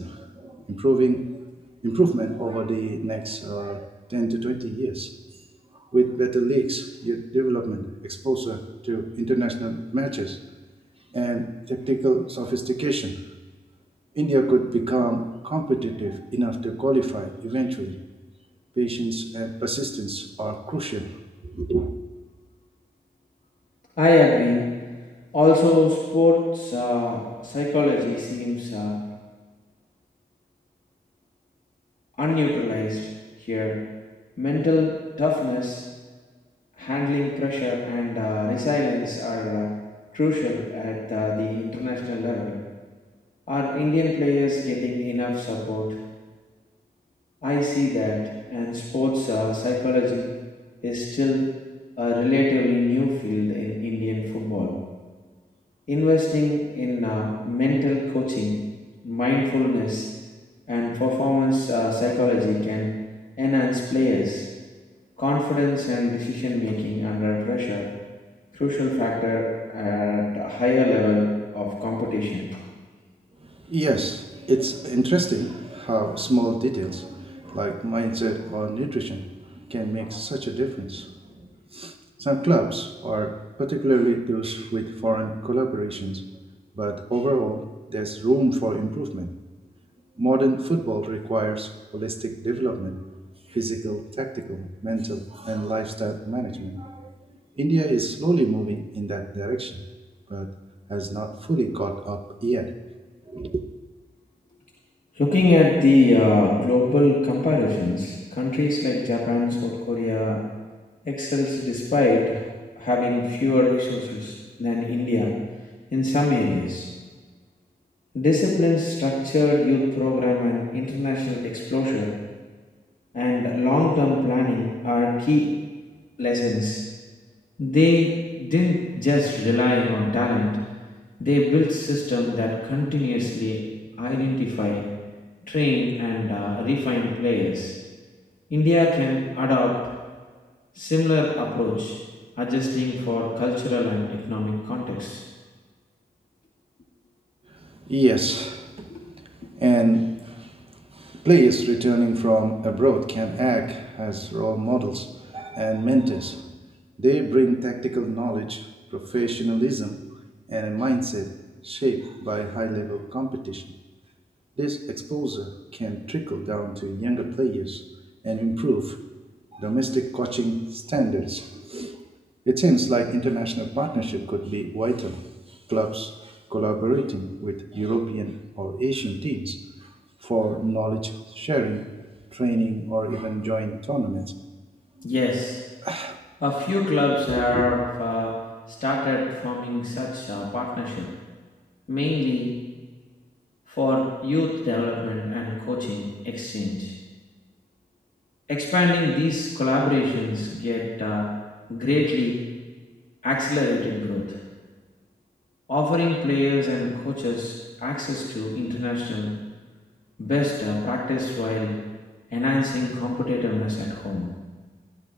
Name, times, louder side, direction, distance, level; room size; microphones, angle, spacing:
voice 1, 0.0-1.4 1.8-5.1 5.9-10.4 11.1-13.2 14.1-18.0 18.8-21.2 21.4-21.9 73.4-81.1 81.7-86.3 86.8-89.3 90.2-93.1 93.5-99.8 100.3-100.6 100.9-102.7 103.3-103.6 147.5-148.9 149.6-150.6 150.9-156.5 157.0-160.1 160.5-161.3 161.6-163.7 164.6-167.8 168.2-169.0 169.5-172.0 172.5-175.2 175.7-179.9 180.2-181.9 182.3-184.3 185.8-186.2 187.5-187.6, right 2 dB, 35° right, 0.9 m, -25 dB
voice 2, 24.0-24.9 25.3-29.1 32.2-33.1 33.4-33.8 34.4-35.8 36.8-39.8 40.1-42.5 43.5-46.0 47.4-50.3 50.8-51.4 52.0-54.8 55.9-58.7 59.0-60.1 60.7-62.9 63.4-64.5 65.2-67.9 68.5-72.6 80.0-80.2 105.2-110.5 111.1-112.5 112.8-115.4 115.9-116.9 118.1-122.1 123.1-125.5 126.2-126.8 127.6-128.1 128.4-130.6 131.2-133.6 134.0-134.9 135.5-137.8 138.5-139.8 140.7-142.0 142.4-145.2 148.9-149.0 149.4-149.5 185.0-185.6 186.4-188.3 188.7-191.1 191.9-192.5 193.7-196.9 198.5-201.4 201.7-202.4 203.2-204.4 205.7-207.5 207.8-209.4 210.2-211.8 212.3-214.3, left 2 dB, 55° left, 1.7 m, -23 dB
17.5 x 12.5 x 2.5 m
wide cardioid pair, 80°, 16 cm